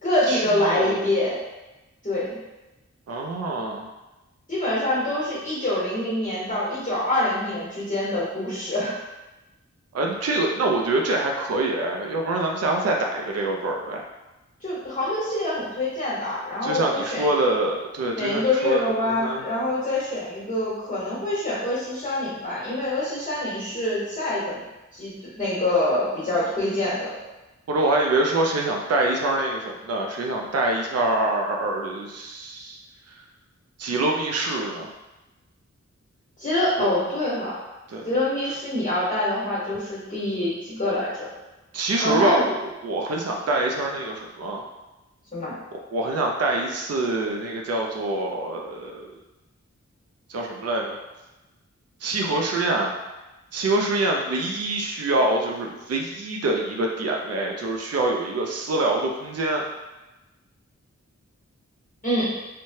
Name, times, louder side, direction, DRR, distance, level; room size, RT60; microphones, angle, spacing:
voice 1, 0.0-1.4 2.0-2.4 4.5-9.0 14.6-17.3 18.2-24.6 24.9-27.1 36.4-37.6 38.0-41.3 42.0-42.4 45.3-45.5 62.0-62.3, left 1 dB, 30° left, -9 dB, 1.2 m, -25 dB
voice 2, 3.1-3.9 9.9-14.0 16.6-19.4 27.7-32.8 33.8-34.9 36.8-36.9 37.9-38.0 41.7-44.6 45.9-49.1 50.3-51.0 52.0-52.9 53.5-59.6, right 2 dB, 55° right, 0 dB, 0.4 m, -25 dB
3.0 x 2.2 x 2.7 m, 1.0 s
wide cardioid pair, 50°, 29 cm